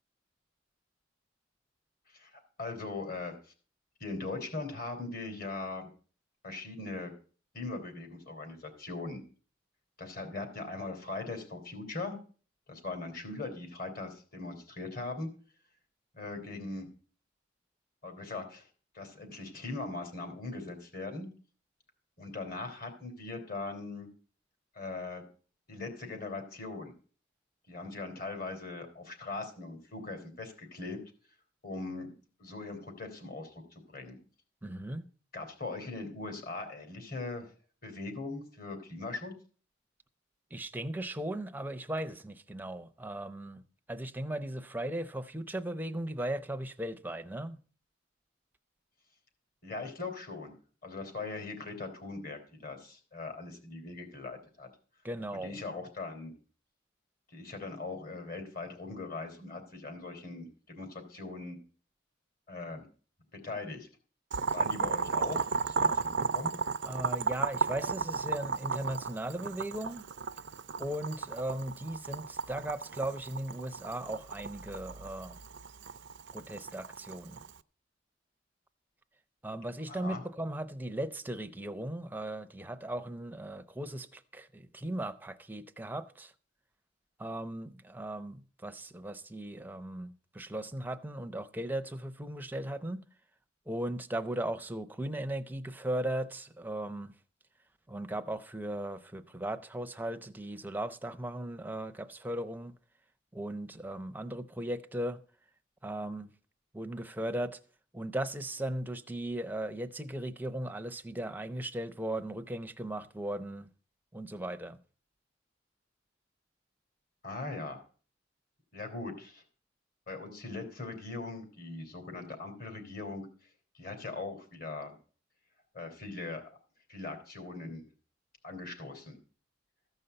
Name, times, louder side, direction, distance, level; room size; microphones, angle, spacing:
voice 1, 2.1-3.5 4.0-5.9 6.4-7.1 7.5-9.2 10.0-12.2 12.7-15.3 16.1-16.9 18.0-18.7 18.9-21.3 22.2-24.1 24.7-25.2 25.7-26.9 27.7-31.0 31.6-32.1 32.4-34.2 35.3-37.4 37.8-39.3 49.6-50.5 50.8-54.7 55.3-56.3 57.3-61.6 62.5-62.8 63.3-63.9 64.5-66.0 66.3-66.5 79.9-80.2 117.2-117.8 118.7-119.4 120.1-123.3 123.7-124.9 125.7-126.4 126.9-127.8 128.4-129.2, left 3 dB, 50° left, 3.1 m, -40 dB
voice 2, 34.6-35.1 40.5-43.6 43.9-47.6 55.0-55.6 66.8-70.0 70.8-75.4 76.3-77.4 79.4-86.3 87.2-93.0 93.7-97.1 97.9-102.7 103.3-105.2 105.8-106.3 106.7-107.6 107.9-113.7 114.1-114.8, right 1 dB, 10° right, 0.7 m, -37 dB
Boiling, 64.3-77.6, right 5 dB, 60° right, 0.5 m, -34 dB
14.0 x 5.6 x 7.8 m
head